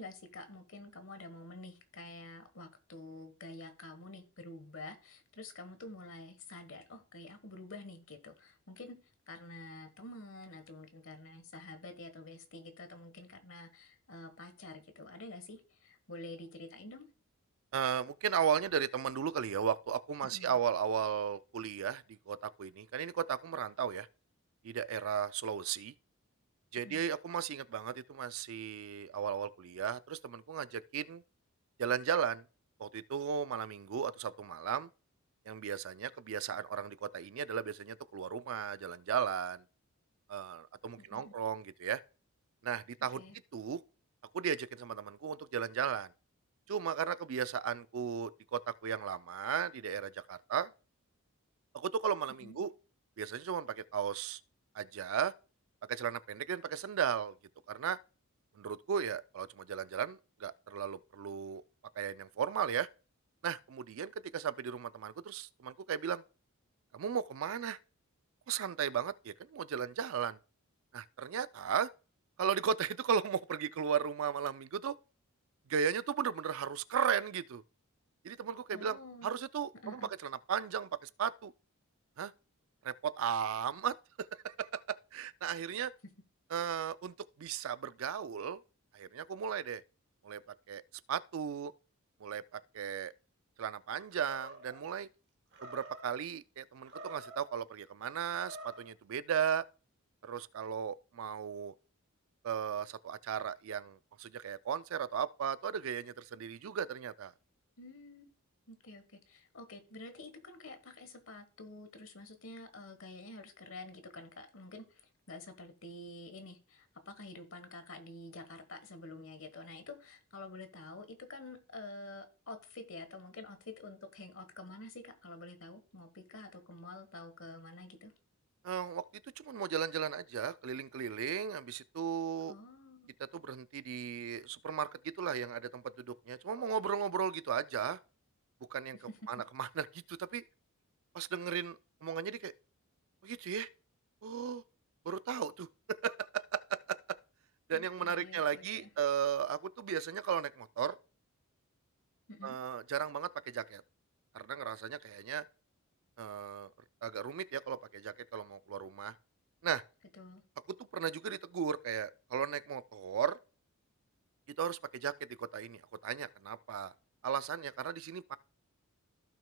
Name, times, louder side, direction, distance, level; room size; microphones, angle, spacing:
voice 1, 0.0-9.0 9.3-17.1 20.2-20.6 26.8-27.0 41.0-41.3 43.1-43.4 52.4-52.6 78.7-79.3 79.8-80.1 107.8-108.3 108.7-128.1 132.5-133.1 138.9-139.3 147.7-148.9 152.3-152.6 160.1-160.4, left 2 dB, 60° left, 1.2 m, -49 dB
voice 2, 17.7-24.1 24.6-25.9 26.7-31.2 31.8-32.4 32.8-34.9 35.5-39.6 40.3-42.0 42.6-43.2 43.5-43.8 44.3-46.1 46.7-50.7 51.7-52.7 53.2-54.4 54.8-55.3 55.9-57.3 57.7-58.0 58.6-61.6 62.0-62.9 63.4-66.2 66.9-67.8 68.5-70.4 70.9-71.9 72.4-74.9 75.7-77.6 78.2-81.5 82.2-82.3 82.8-83.9 84.4-84.8 85.1-85.9 86.5-88.6 88.9-89.8 90.2-90.4 90.7-90.8 91.1-91.7 92.2-93.1 93.6-95.1 95.6-99.6 100.2-101.7 102.4-107.3 128.6-129.0 129.4-132.5 133.3-134.9 135.2-138.0 138.7-139.0 139.3-140.4 141.1-142.5 143.2-143.7 144.2-144.6 145.1-145.7 146.0-147.0 147.7-151.0 152.4-153.8 154.3-155.4 156.2-156.7 157.0-159.1 159.6-159.8 160.9-163.4 164.6-165.1 165.4-166.9 167.2-168.4, right 8 dB, 65° right, 0.4 m, -35 dB
Animal, 94.1-94.8 95.5-96.2 96.8-97.5 98.2-98.9, right 1 dB, 50° right, 1.2 m, -48 dB
15.5 x 6.0 x 2.2 m
head